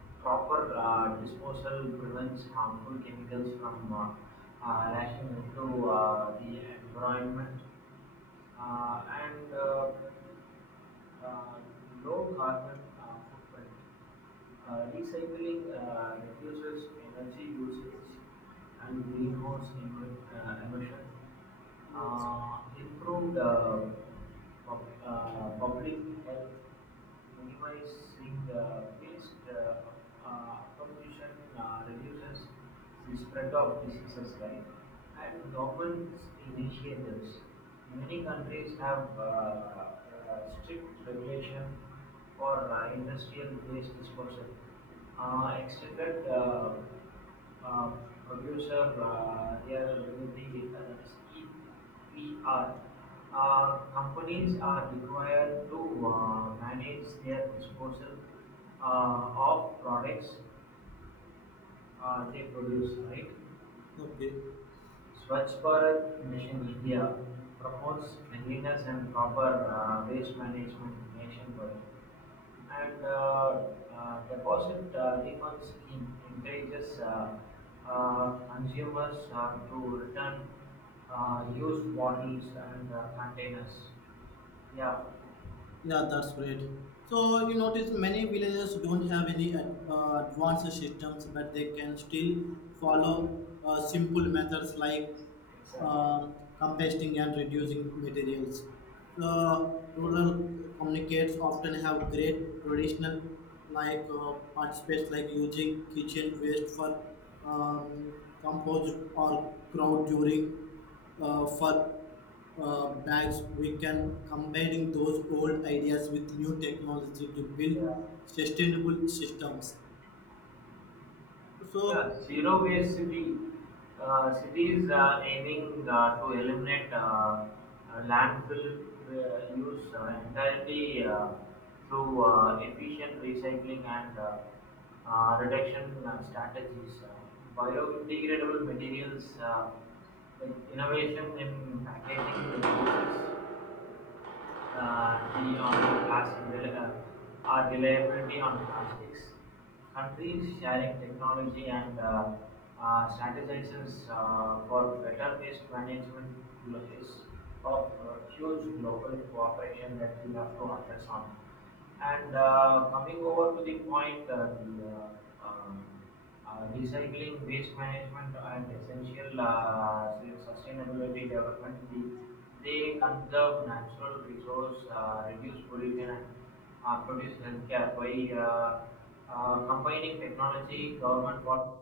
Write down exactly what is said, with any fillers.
Proper uh, disposal prevents harmful chemicals from uh, uh, lashing into uh, the environment. Uh, and uh, uh, Low carbon uh, footprint. Uh, recycling uh, reduces energy usage and greenhouse emi- uh, emission. Uh, improved uh, pub- uh, public health, minimizing uh, waste uh, uh, accumulation uh, reduces the spread of diseases, right? And government initiatives. Many countries have uh, uh, strict regulation for uh, industrial waste disposal. Uh, extended uh, uh, producer uh, reliability, uh, that is E P R. Uh, companies are required to uh, manage their disposal uh, of products uh, they produce, right? Okay. Swachh Bharat Mission India promotes cleanliness and proper uh, waste management nationwide. And uh, uh, deposit uh, refund scheme encourages uh, uh, consumers uh, to return uh, used bottles and uh, containers. Yeah. Yeah, that's great. So you notice many villages don't have any uh, advanced systems, but they can still follow uh, simple methods like Exactly. uh, composting and reducing materials. The rural communities often have great traditional like uh, participates like using kitchen waste for um, compost or crowd during uh, for uh, bags. We can combining those old ideas with new technology to build Yeah. sustainable systems. Yeah, So zero waste city. Uh, cities are aiming uh, to eliminate uh, uh, landfill uh, use uh, entirely uh, through uh, efficient recycling and uh, uh, reduction uh, strategies. Uh, biodegradable materials, uh, like innovation in packaging reduces uh, the on plastic, uh, our reliability on plastics. Countries sharing technology and uh, uh, strategizes uh, for better waste management is of uh, huge global cooperation that we have to address on. And uh, coming over to the point, uh, the uh, um, uh, recycling, waste management, and essential uh, sustainability development, the, they conserve natural resource, uh, reduce pollution, and uh, produce healthcare by uh, uh, combining technology, government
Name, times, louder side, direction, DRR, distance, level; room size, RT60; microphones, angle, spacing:
voice 1, 0.2-1.1 1.4-2.3 2.5-3.0 3.3-4.1 4.6-6.6 7.0-7.4 8.6-9.8 11.2-11.4 12.0-12.5 14.7-16.2 16.4-16.7 17.2-17.7 18.8-19.6 20.0-20.1 20.4-20.8 21.9-22.6 23.0-23.8 24.7-24.8 25.0-25.9 26.3-26.4 27.6-27.8 28.5-28.8 29.5-29.7 30.3-30.6 31.6-31.8 33.3-33.7 34.4-34.5 35.2-35.3 35.5-36.0 36.5-37.1 37.9-39.9 40.2-40.4 41.1-41.4 42.4-43.1 43.4-43.8 45.2-45.6 46.0-46.7 47.6-47.9 48.4-50.6 52.1-52.7 53.3-54.8 55.1-57.0 57.2-57.4 57.8-57.9 58.8-59.6 59.8-60.1 62.0-62.8 63.1-63.2 65.3-65.9 66.3-67.1 67.8-67.9 68.4-70.7 71.6-71.7 72.7-73.6 74.0-74.2 74.5-75.5 75.9-76.0 76.5-77.3 77.9-80.3 81.1-83.6 84.8-85.0 95.7-95.8 117.8-118.0 121.9-122.8 123.1-123.3 124.0-127.4 127.9-128.7 129.1-131.3 131.9-134.4 135.1-136.6 137.6-139.1 139.4-139.6 140.7-142.9 144.7-146.2 146.5-146.9 147.5-148.8 150.0-150.9 151.2-152.3 152.8-153.8 154.1-156.0 157.6-157.8 158.1-158.2 158.4-160.1 160.3-160.8 161.1-161.2 162.0-165.1 165.4-165.8 166.5-168.6 168.9-169.0 169.3-170.1 170.7-171.5 171.9-172.0 172.6-174.2 174.5-175.2 175.7-176.2 176.8-178.7 179.3-181.6, equal, 10° right, 1 dB, 0.6 m, -32 dB
voice 2, 64.0-64.5 66.3-66.4 85.8-92.5 92.8-95.1 95.8-98.7 99.2-103.3 103.7-107.1 107.4-108.1 108.4-110.6 111.2-112.0 112.6-117.9 118.3-119.7 121.6-122.0 173.0-173.2, left 4 dB, 50° left, 7 dB, 0.3 m, -31 dB
sound 1, 142.0-148.9, right 3 dB, 85° right, 0.5 m, -35 dB
3.6 x 3.0 x 2.3 m, 0.83 s
head